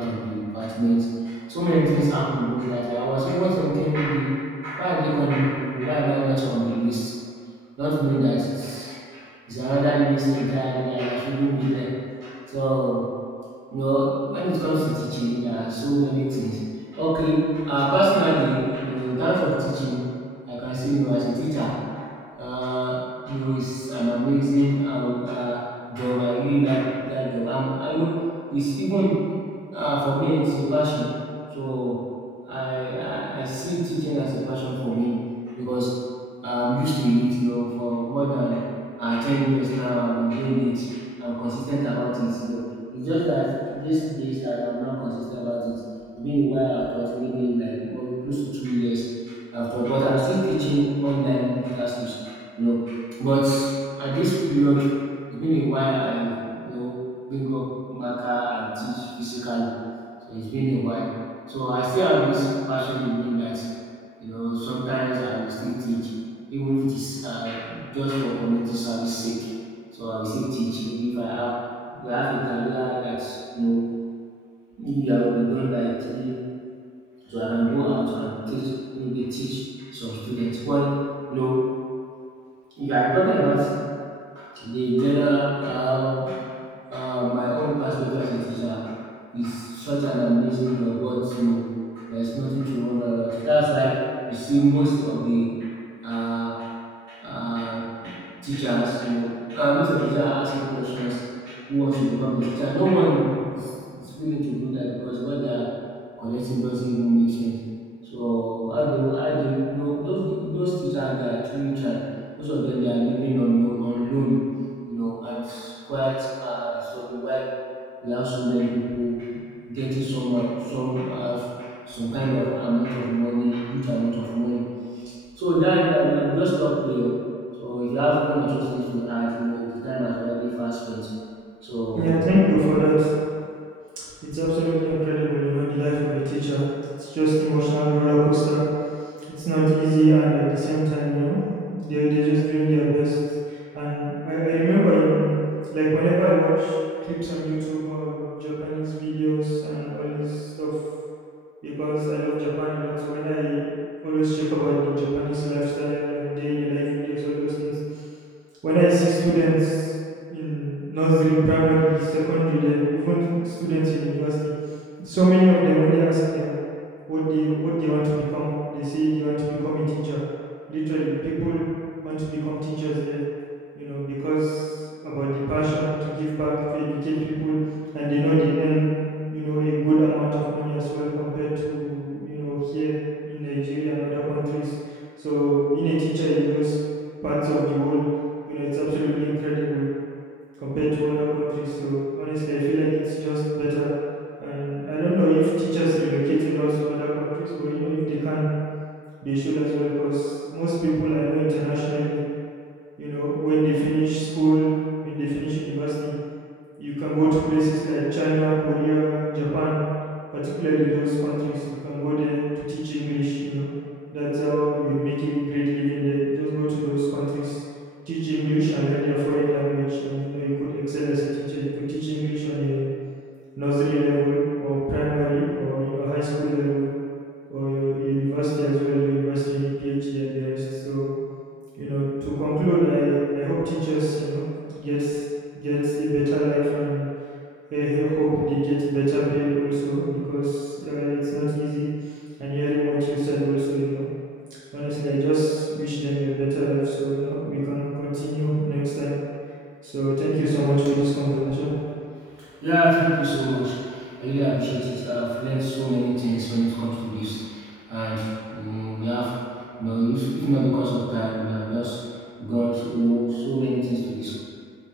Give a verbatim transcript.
can be pertinent. So many things happen during that time. I was even thinking maybe why are they calling people? Why am I not on the list? Not knowing that it's, it's another list entirely and I shouldn't be there. So you know, when it comes to teaching, there are so many things. Okay, uh, personally, you know, in terms of teaching, I can say, you know, as a teacher, uh, you know, it's an amazing uh, uh, job. I really like that job. Um, I know it's even uh, for me, it's a passion. So I, I I see teaching as a passion for me because I'm used to it. You know, for more than uh, ten years now, I've been doing it. I'm consistent about it. You know, it's just that these days that I'm not consistent about it. It's been a while I've taught, maybe like more close to two years I've taught, but I'm still teaching online classes. You know, but at this period, it's been a while I you know bring up marker and teach physically. So it's been a while. So I still have this passion in me that you know sometimes I will still teach, even if it is uh, just for community service sake. So I will still teach. Maybe if I have we have a career that you know maybe I will be done by three, so I can go out and teach, maybe teach some students. But you know, if I'm talking about the general uh, uh, my own perspective as a teacher is such an amazing job, but you know, there's nothing to wonder about it. That's why you see most of the uh, uh, teachers, you know, uh, most of the teachers are asking questions who wants to become a teacher. No one is, is willing to do that because what they are collecting doesn't even make sense. So how they how they you know those those teachers they are truly trying. Most of them they are living on loan on loan, you know, and it's quite uh disturbing why we have so many people getting some some uh, some kind of amount of money, huge amount of money. So that uh, we just stop there. So if you have one or two things to add, you know, the time has already fast spent. So Yeah, thank you for that. It's absolutely incredible, you know, the life of a teacher. It's just emotional roller coaster. It's not easy, and at the same time, you know, they're, they're just doing their best. And I, I remember, in like, whenever I watch clips on YouTube of Japanese videos and all this stuff, because I love Japan a lot. So when I always check about the Japanese lifestyle and day in the life videos, all those things, when I see students in nursery, primary, secondary, then even students in university, so many of them, when they ask them what they what they want to become, they say they want to become a teacher. Literally, people want to become teachers there, you know, because about the passion to give back, to educate people, and they know they earn, you know, a good amount of money as well compared to, you know, here in Nigeria and other countries. So being a teacher in those parts of the world, you know, it's absolutely incredible compared to other countries. So honestly, I feel like it's just better. And I don't know if teachers relocating also to other countries, but you know, if they can, they should as well. Because most people I know internationally, you know, when they finish school, when they finish university, you can go to places like China, Korea, Japan, particularly those countries. You can go there to teach English. You know, that's how you make a great living there. You just go to those countries, teach English and learn their foreign language, and you know you could excel as a teacher. You could teach English on a nursery level or primary or you know high school level or your university as well, your university PhD and the rest. So you know to conclude, I, I hope teachers you know gets gets a better life, and I, I hope they get better pay also, because uh, it's not easy. And hearing what you said also, you know honestly, I just wish them a better life, so you know we can continue next time. So thank you so much for this conversation. yeah, thank you so much. I really appreciate it. I've learned so many things when it comes to this, and um, we have, you know, if, if not because of time, we have just gone through so many things to discuss.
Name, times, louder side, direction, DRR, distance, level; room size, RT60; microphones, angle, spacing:
voice 1, 0.0-4.3 4.6-7.2 7.8-12.0 12.2-13.1 13.7-20.0 20.5-22.1 22.4-28.2 28.5-29.3 29.7-31.2 31.5-32.1 32.5-36.0 36.4-38.7 39.0-45.8 46.1-55.0 55.3-57.0 57.3-59.7 60.3-61.1 61.5-63.7 64.2-66.1 66.5-69.5 69.9-71.6 72.0-73.9 74.8-76.4 77.2-81.7 82.8-83.9 84.3-86.5 86.9-89.0 89.3-95.7 96.0-96.7 97.1-105.7 106.2-107.6 108.1-112.0 112.4-114.4 114.9-117.5 118.0-119.4 119.7-127.2 127.6-131.1 131.6-132.1 252.4-264.3, right 1 dB, 75° right, -8 dB, 1.0 m, -24 dB
voice 2, 131.9-133.1 134.2-136.7 137.0-138.6 139.4-143.2 143.5-145.4 145.7-146.7 147.0-150.7 151.6-153.7 154.0-157.8 158.6-160.0 160.3-164.5 165.0-166.5 167.1-170.2 170.7-171.6 172.0-173.2 173.8-177.6 177.9-178.9 179.3-183.0 183.2-185.0 185.2-186.7 187.2-188.1 188.5-189.9 190.6-193.9 194.4-198.4 199.2-202.2 203.0-204.7 205.0-206.1 206.8-209.8 210.3-213.7 214.1-217.6 218.1-222.9 223.6-226.9 227.5-231.1 231.8-234.4 234.7-235.2 235.5-237.1 237.7-241.8 242.4-244.0 244.7-249.1 249.8-251.7, right 1 dB, 45° right, -8 dB, 0.6 m, -23 dB
2.9 x 2.0 x 2.8 m, 2.3 s
cardioid pair, 90°, 20 cm